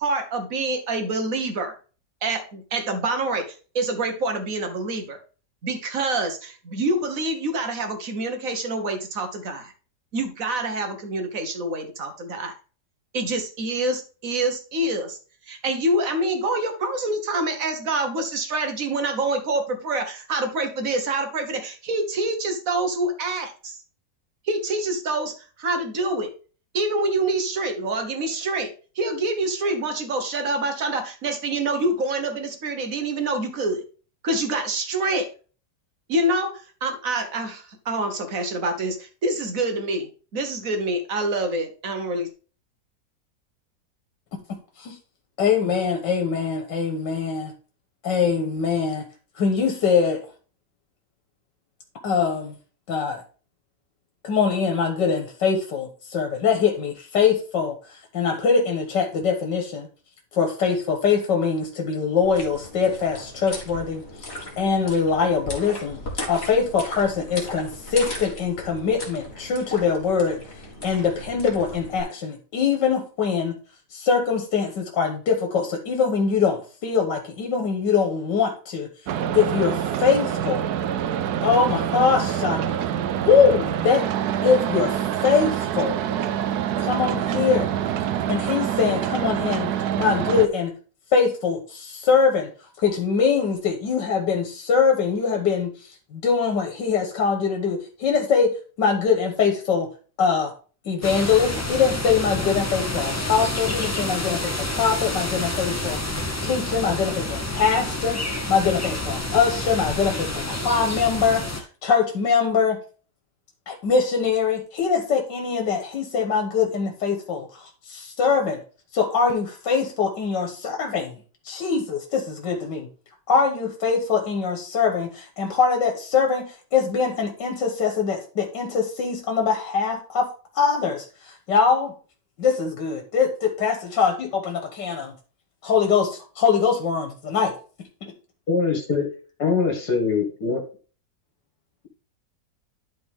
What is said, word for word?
part of being a believer at, at the bottom right. It's a great part of being a believer because you believe you got to have a communicational way to talk to God. You got to have a communicational way to talk to God. It just is, is, is. And you, I mean, go in your personal time and ask God, what's the strategy when I go in corporate prayer, how to pray for this, how to pray for that. He teaches those who ask. He teaches those how to do it. Even when you need strength, Lord, give me strength. He'll give you strength. Once you go, shut up, I shut up. Next thing you know, you going up in the spirit and didn't even know you could because you got strength. You know, I'm, I, I, oh, I'm so passionate about this. This is good to me. This is good to me. I love it. I'm really. Amen, amen, amen, amen. When you said, um, God, come on in, my good and faithful servant. That hit me, faithful. And I put it in the chat, the definition for faithful. Faithful means to be loyal, steadfast, trustworthy, and reliable. Listen, a faithful person is consistent in commitment, true to their word, and dependable in action, even when circumstances are difficult. So even when you don't feel like it, even when you don't want to, if you're faithful, oh my gosh, woo, that if you're faithful, come on here. And he's saying, come on in, my good and faithful servant, which means that you have been serving, you have been doing what he has called you to do. He didn't say, my good and faithful uh evangelist. He didn't say my good and faithful apostle. He didn't say my good and faithful prophet, my good and faithful teacher, my good and faithful pastor, my good and faithful usher, my good and faithful choir member, church member, missionary. He didn't say any of that. He said my good and faithful servant. So are you faithful in your serving? Jesus, this is good to me. Are you faithful in your serving? And part of that serving is being an intercessor that, that intercedes on the behalf of others. Y'all, this is good. This, this, Pastor Charles, you opened up a can of Holy Ghost, Holy Ghost worms tonight. I want to say, I want to say, what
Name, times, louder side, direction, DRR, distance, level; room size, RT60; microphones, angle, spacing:
voice 1, 0.0-1.8 2.2-5.2 5.6-9.7 10.1-12.5 13.1-15.2 15.5-23.7 24.4-25.3 25.6-26.3 26.7-33.8 34.2-35.3 36.1-42.3, right 2 dB, 55° right, 6 dB, 1.6 m, -26 dB
voice 2, 44.5-45.0 45.4-47.5 48.0-49.0 49.4-50.2 52.0-52.6 52.9-53.2 54.2-59.9 60.3-64.3 64.6-66.0 66.3-70.4 70.8-73.6 73.9-78.9 79.3-80.6 81.4-82.8 83.3-84.1 84.4-86.0 86.8-87.7 88.3-89.7 90.0-90.7 91.1-92.5 92.8-99.9 100.2-100.5 100.9-112.8 113.7-118.6 118.9-121.2 121.5-122.9 123.3-130.3 130.5-131.9 132.4-135.1 135.6-137.5 138.0-138.1, left 6 dB, 85° left, 3 dB, 1.9 m, -23 dB
sound 1, 62.2-72.0, left 2 dB, 35° left, 2.2 m, -37 dB
sound 2, 79.1-90.5, right 10 dB, 70° right, 1.1 m, -26 dB
sound 3, 101.0-111.6, left 1 dB, 15° left, 0.8 m, -29 dB
voice 3, 138.5-139.1 139.4-140.6, left 4 dB, 65° left, 3 dB, 2.6 m, -22 dB
11.5 x 4.4 x 3.6 m, 0.37 s
omnidirectional pair, 1.9 m